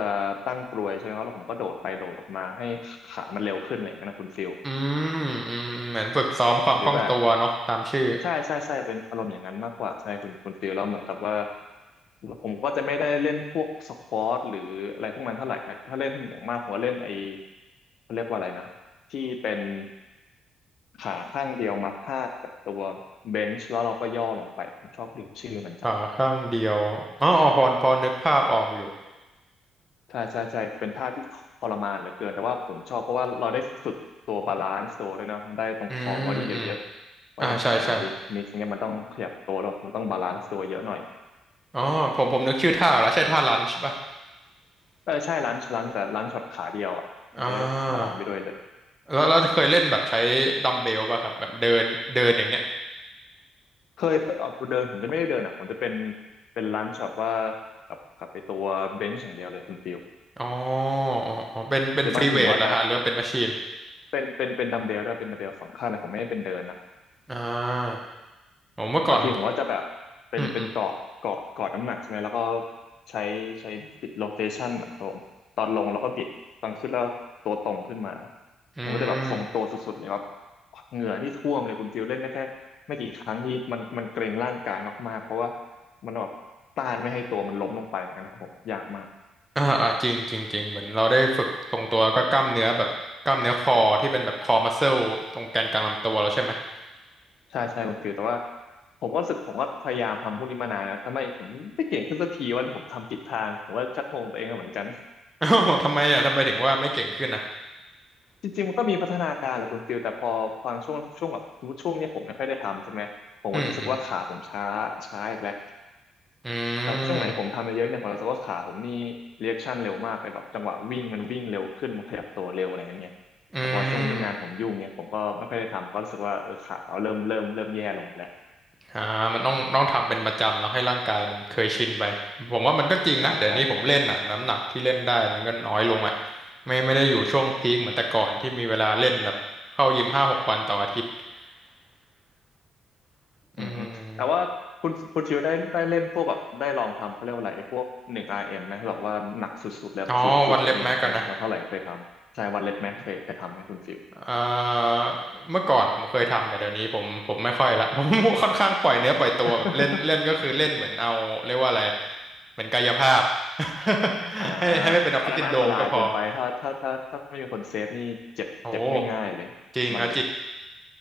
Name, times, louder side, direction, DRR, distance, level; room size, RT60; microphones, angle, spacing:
voice 1, 0.0-4.6 6.8-7.1 8.2-11.5 12.2-17.4 18.1-18.7 19.1-19.9 21.0-22.3 22.7-23.0 23.2-25.8 30.1-34.0 34.3-36.8 37.4-41.0 45.1-47.0 47.5-48.5 54.0-56.1 56.6-57.5 58.5-60.0 62.0-62.8 64.1-66.7 69.1-69.8 70.3-70.9 71.2-72.6 73.1-75.2 75.6-76.3 76.6-77.1 77.4-78.3 78.9-80.2 80.7-82.5 82.9-85.5 86.0-86.3 86.8-89.1 97.5-98.4 99.0-105.0 108.4-113.1 113.4-115.6 116.9-123.1 123.7-128.3 133.2-133.9 143.6-143.9 144.2-144.5 144.8-150.3 150.6-152.0 152.3-154.0 159.4-159.9 164.4-164.9 165.2-168.5 168.7-169.5 169.9-170.2, left 6 dB, 70° left, 5 dB, 0.7 m, -30 dB
voice 2, 4.6-8.2 25.8-28.9 35.9-36.7 37.4-38.0 41.7-43.9 47.4-48.1 49.1-52.6 60.4-63.5 67.3-68.0 68.8-69.3 70.4-70.7 78.8-79.4 89.5-92.9 93.2-96.6 105.4-107.4 113.5-113.9 116.4-117.3 123.5-124.3 128.9-136.3 136.7-139.3 139.8-141.0 143.6-144.2 150.1-151.2 154.2-161.9 162.6-163.2 163.6-166.1 168.6-169.0 169.7-170.2, right 1 dB, 10° right, 1 dB, 1.0 m, -24 dB
5.9 x 5.7 x 3.4 m, 1.1 s
cardioid pair, 90°, 0 cm